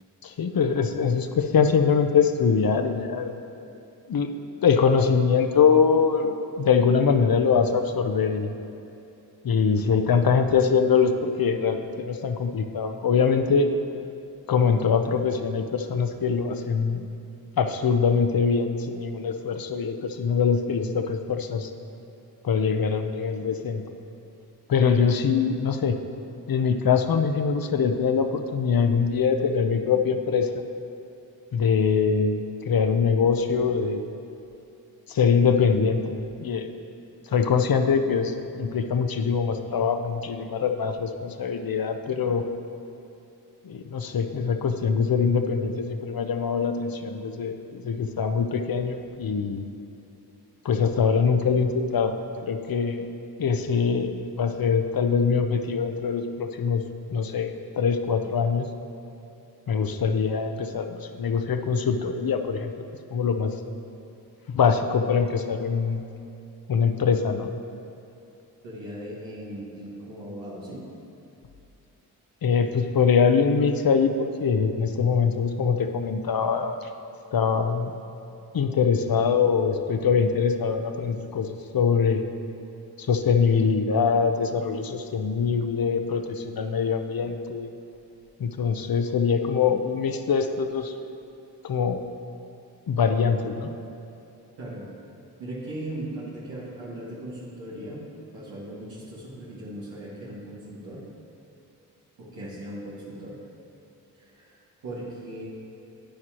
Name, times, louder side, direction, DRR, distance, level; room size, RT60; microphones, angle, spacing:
voice 1, 0.2-3.3 4.1-4.4 4.6-8.5 9.4-13.7 14.5-17.1 17.6-21.7 22.4-23.8 24.7-26.0 26.5-30.5 31.5-34.0 35.1-36.0 36.4-36.7 37.3-42.5 43.6-49.6 50.6-52.1 52.5-53.0 53.4-56.8 57.1-58.7 59.7-62.7 63.1-63.5 64.5-66.0 66.7-67.5 72.4-76.9 77.3-77.9 78.5-82.2 83.0-87.7 88.4-90.9 91.6-92.0 92.9-93.7, left 6 dB, 55° left, 7 dB, 0.8 m, -23 dB
voice 2, 68.6-70.8 94.6-94.8 95.4-98.1 98.3-101.0 102.2-103.4 104.1-105.5, right 1 dB, 85° right, -8 dB, 2.0 m, -38 dB
11.5 x 9.4 x 3.0 m, 2.7 s
supercardioid pair, 45°, 42 cm